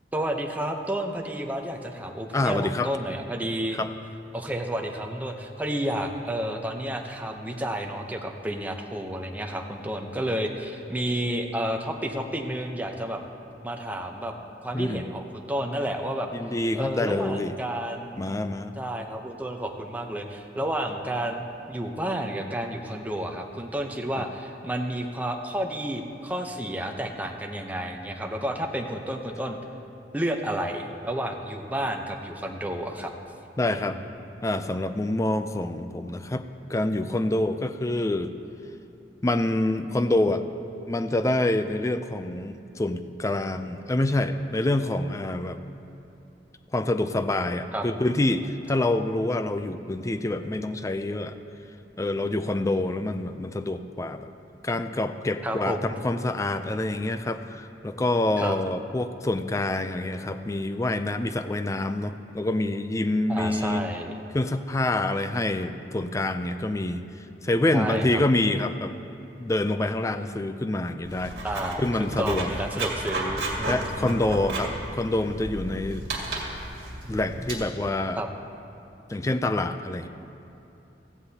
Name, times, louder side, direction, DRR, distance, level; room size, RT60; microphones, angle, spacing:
voice 1, 0.1-3.8 4.3-13.2 13.6-14.3 14.6-16.3 16.7-18.2 18.8-29.6 30.1-33.1 33.7-34.0 47.7-47.8 55.4-55.9 58.4-58.6 63.3-64.1 67.7-68.2 71.4-74.5 78.2-78.3, right 1 dB, 10° right, 2 dB, 0.8 m, -31 dB
voice 2, 2.3-2.9 3.7-3.9 14.7-15.0 16.3-17.6 18.2-18.7 24.2-24.3 33.6-34.0 34.4-38.3 39.2-40.4 40.9-45.6 46.7-51.4 52.0-54.3 54.6-63.8 64.3-67.0 67.4-68.9 69.4-71.4 71.8-72.5 73.7-76.0 77.1-78.2 79.1-80.1, left 2 dB, 20° left, 9 dB, 0.4 m, -26 dB
Writing, 71.0-77.5, right 2 dB, 65° right, 2.2 m, -33 dB
16.0 x 15.0 x 2.8 m, 2.8 s
head